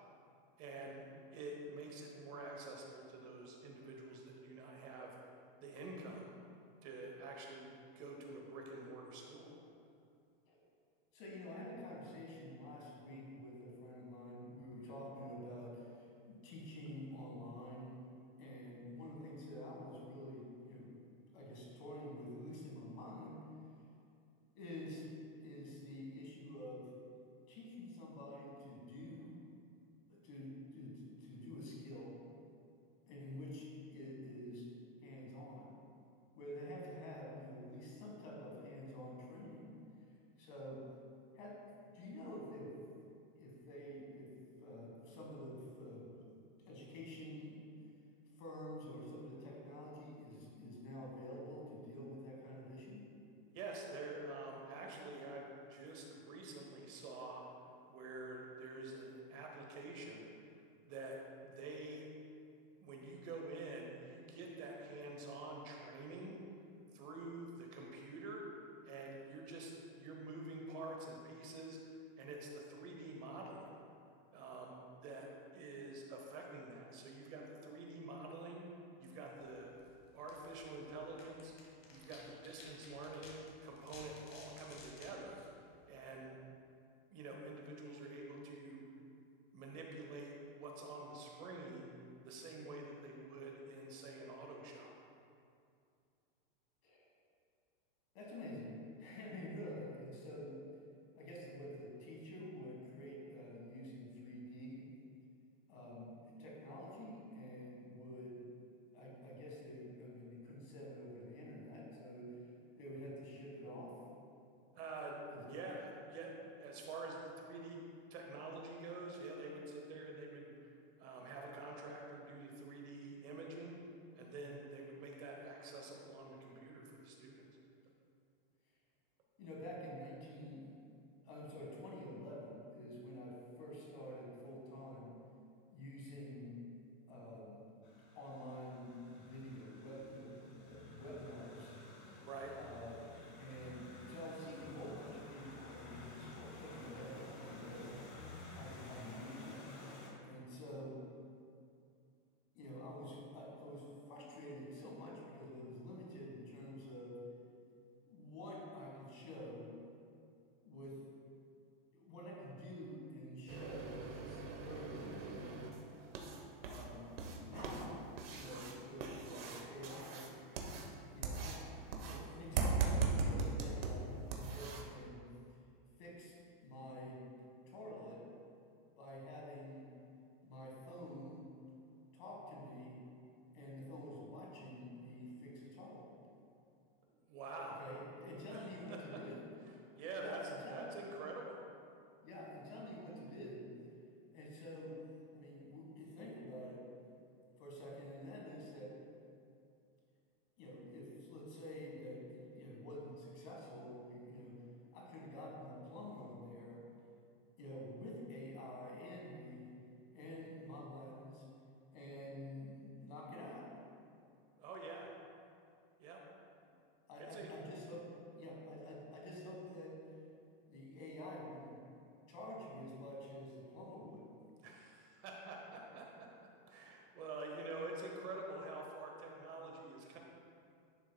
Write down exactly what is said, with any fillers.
And it makes it more accessible to those individuals that do not have the income to actually go to a brick and mortar school. So, you know, I had a conversation last week with a friend of mine. We were talking about teaching online, and one of the things that I was really, you know, I guess, toying with, at least in my mind, is, is the issue of teaching somebody to do To, to, to do a skill in which it is hands-on, where they have to have, you know, at least some type of hands-on training. So, have, do you know if, if they, if uh, some of the uh, education firms or some of the technology is, is now available to deal with that kind of issue? Yes, there. Um, actually, I just recently saw where there's an application that they, when you go in, you get that hands-on training through the computer, and you're just, you're moving parts and pieces, and it's the three D modeling um, that is affecting that. So you've got the three D modeling, you've got the artificial intelligence, you've got the distance learning component all coming together, and you know, individuals are able to manipulate what's on the screen the same way that they would in, say, an auto shop. That's amazing. I mean, really. So, I guess what the teacher would create uh, using three D um, technology, and would, I, I guess they, they couldn't send it over the internet, so they would have to ship it off. Uh, yeah, yeah. As far as the three D technology goes, yeah, they would sit there and they would um, have a contractor do the three D imaging, and then they would make that accessible on the computer for the students. You know, back in nineteen, I'm sorry, twenty eleven is when I first started full time using uh, online video web, webinars. Right. Uh, and so I was thinking, well, so, you know, I was, I, I was frustrated so much because I was limited in terms of what I could show with what I could do and show. Fix my toilet by having my phone talk to me, and the phone was watching me fix a toilet. Wow. Okay? And tell me what to do. Yeah, that's, that's incredible. Yeah, and tell me what to do. And so, I mean, you think about it for a second, and that is that, you know, if, let's say that, you know, it wasn't successful, you know, I could have gotten a plumber on there, you know, with A I and, and my lens, and knock it out. Oh, yeah. Yeah. I, I, I just hope, yeah, I, I, I just hope that the A I won't charge me as much as the plumber would. Well, you know, it's incredible how far technology has come.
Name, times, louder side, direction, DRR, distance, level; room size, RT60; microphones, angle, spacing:
voice 1, 0.6-1.1 1.3-5.1 5.6-6.3 6.8-9.5 53.5-57.4 57.9-60.3 60.9-62.1 62.8-66.4 66.9-68.4 68.8-73.8 74.3-78.7 79.0-79.7 80.1-81.5 81.9-83.4 83.6-85.4 85.9-86.4 87.1-88.8 89.5-91.9 92.2-94.9 114.7-115.2 115.5-117.8 118.1-120.5 121.0-123.8 124.2-127.5 142.2-142.5 187.1-187.8 188.5-188.6 188.9-189.2 190.0-190.4 190.7-191.6 214.6-215.1 216.0-216.2 217.2-217.6 224.6-226.3 226.7-230.2, right 2 dB, 25° right, 1 dB, 0.8 m, -48 dB
voice 2, 11.1-18.0 18.4-20.9 21.3-23.4 24.5-25.1 25.4-26.9 27.5-29.4 30.1-32.1 33.1-34.7 35.0-35.8 36.3-39.8 40.4-40.9 41.3-42.7 43.4-44.3 44.6-47.6 48.4-53.1 96.8-97.0 98.1-98.7 99.0-100.6 101.1-104.9 105.7-112.5 112.8-114.0 115.3-115.6 129.4-131.0 131.2-135.2 135.7-136.6 137.1-137.6 138.1-141.7 142.6-143.1 143.4-147.9 148.5-149.6 150.2-151.0 152.5-157.2 158.1-159.7 160.6-161.0 161.9-165.5 166.7-170.4 171.1-175.2 176.0-176.4 176.6-177.2 177.7-178.2 179.0-179.9 180.4-181.4 182.1-183.0 183.5-186.0 187.7-189.5 190.2-190.8 192.2-193.7 194.3-195.0 195.3-196.8 197.6-198.9 200.6-204.6 204.9-206.8 207.6-209.7 210.1-211.4 211.9-213.7 217.1-220.0 220.7-221.8 222.3-224.3, left 1 dB, 35° left, -2 dB, 1.6 m, -49 dB
sound 1, 79.3-86.2, left 3 dB, 85° left, 1.7 m, -59 dB
sound 2, 137.8-150.1, left 2 dB, 55° left, 1.6 m, -53 dB
sound 3, 163.5-174.9, right 3 dB, 80° right, 1.1 m, -40 dB
11.0 x 6.3 x 2.2 m, 2.4 s
supercardioid pair, 175°, 29 cm